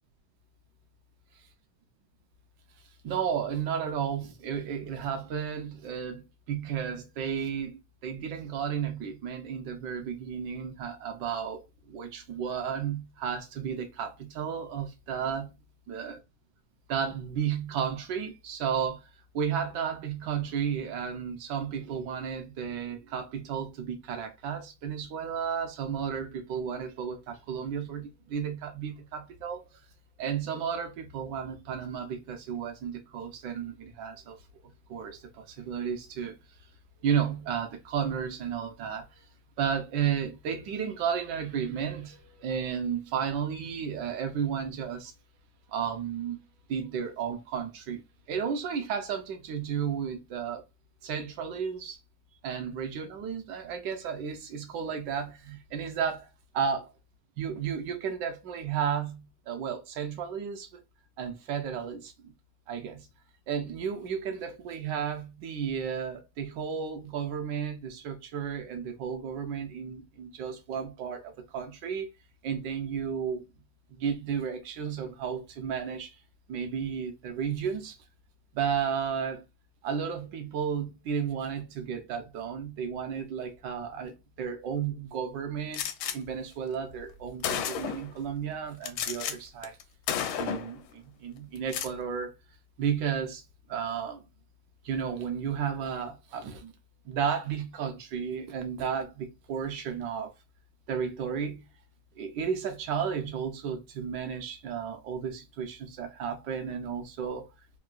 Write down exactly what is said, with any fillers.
No, not at all. It, it, it happened uh, because they they didn't got an agreement in the very beginning ha- about which one has to be the capital of that uh, that big country. So we had that big country, and some people wanted the capital to be Caracas, Venezuela. Some other people wanted Bogota, Colombia, for the, be the cap- be the capital, and some other people wanted Panama because it was in the coast and it has, of, of course, the possibilities to, you know, uh, the colors and all of that. But uh, they didn't got in an agreement, and finally, uh, everyone just um, did their own country. It also it has something to do with uh, centralism and regionalism. I, I guess uh, it's, it's called like that, and is that uh, you you you can definitely have uh, well, centralism and federalism, I guess, and you you can definitely have the uh, the whole government, the structure, and the whole government in in just one part of the country, and then you give directions on how to manage maybe the regions. But a lot of people didn't want it to get that done. They wanted like uh, a, their own government in Venezuela, their own government in Colombia, and the other side in, in, in Ecuador, because uh, you know, when you have a, a that big country and that big portion of territory, i- it is a challenge also to manage uh, all the situations that happen, and also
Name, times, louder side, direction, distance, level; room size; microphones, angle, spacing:
voice 1, 3.0-15.5 15.9-16.2 16.9-19.1 19.3-29.8 30.2-34.4 34.9-36.4 37.0-39.3 39.6-45.1 45.7-46.4 46.7-48.0 48.3-50.6 51.0-52.0 52.4-56.3 56.5-56.8 57.4-60.7 61.2-62.3 62.7-63.1 63.5-72.1 72.4-73.4 73.9-76.2 76.5-78.0 78.5-79.4 79.8-89.8 90.3-92.4 92.8-93.4 93.7-94.2 94.8-96.7 97.0-100.3 100.9-101.7 102.2-107.5, right 7 dB, 70° right, 1.1 m, -33 dB
Gunshot gunfire, 85.7-86.2 87.0-87.1 87.4-88.1 88.8-89.3 89.6-89.8 90.1-90.7 91.6-91.9, left 9 dB, 80° left, 1.3 m, -32 dB
3.7 x 2.2 x 2.3 m
omnidirectional pair, 2.2 m